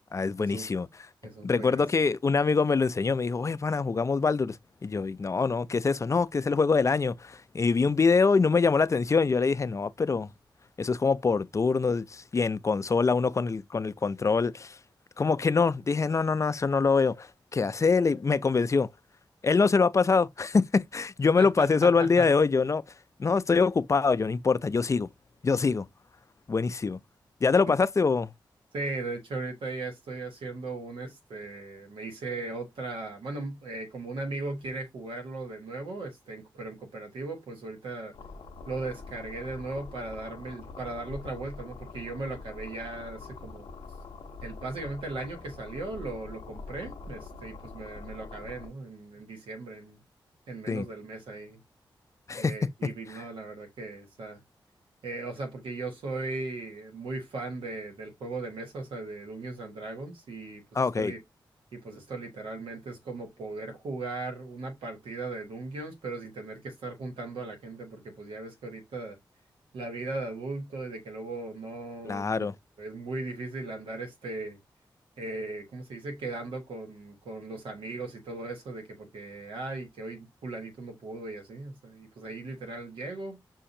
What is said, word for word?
Ah, es Uf, buenísimo. es un Recuerdo juegazo. que un amigo me lo enseñó, me dijo, oye, pana, jugamos Baldur's. Y yo, "Y no, no, ¿qué es eso? No, que es el juego del año. Y vi un video y no me llamó la atención. Yo le dije, no, pero eso es como por turnos y en consola uno con el, con el control. Como que no. Dije, no, no, no, eso no lo veo. ¿Qué hace él? Y me convenció. Él no se lo ha pasado. Yo me lo pasé solo al día de hoy. Yo no, no, estoy ocupado. Yo no importa, yo sigo, yo sigo. Buenísimo. ¿Ya te lo pasaste o...? Sí, de hecho ahorita ya estoy haciendo un, este, me hice otra, bueno, eh, como un amigo quiere jugarlo de nuevo, este, en- pero en cooperativo, pues ahorita lo descargué de nuevo para darme, el- para darle otra vuelta, ¿no? Porque yo me lo acabé ya hace como, el, básicamente el año que salió, lo, lo compré, este, y pues me, me lo acabé, ¿no? En, en diciembre, en, en menos Sí. del mes ahí. Eh, y vi- no, la verdad que está... Eh, o sea, porque yo soy muy fan de, del juego de mesa, o sea, de Dungeons and Dragons, y pues Ah, ok. esto, li- y pues esto literalmente es como poder jugar una partida de Dungeons, pero sin tener que estar juntando a la gente, porque pues ya ves que ahorita la vida de adulto y de que luego no, Claro. es muy difícil andar este, eh, ¿cómo se dice? Quedando con, con los amigos y todo eso, de que porque, ay, que hoy fulanito no pudo y así, o sea, y pues ahí literal llego.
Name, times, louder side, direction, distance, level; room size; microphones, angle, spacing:
voice 1, 0.1-0.9 1.4-4.6 4.8-10.3 10.8-14.7 15.2-18.9 19.4-22.8 23.2-25.1 25.4-25.9 26.5-27.0 27.4-28.3 50.7-50.9 52.3-52.5 60.8-61.1 72.0-72.5, left 4 dB, 35° left, 0.3 m, -24 dB
voice 2, 1.2-1.8 21.4-21.7 22.0-22.2 27.6-27.7 28.7-38.1 38.7-43.7 44.4-50.0 50.5-51.6 52.4-54.4 55.0-60.6 61.0-61.2 61.7-69.2 69.7-72.5 72.8-74.6 75.2-83.4, right 3 dB, 85° right, 1.2 m, -38 dB
sound 1, 38.1-48.7, left 4 dB, 80° left, 0.7 m, -44 dB
5.6 x 2.5 x 2.6 m
cardioid pair, 45°, 9 cm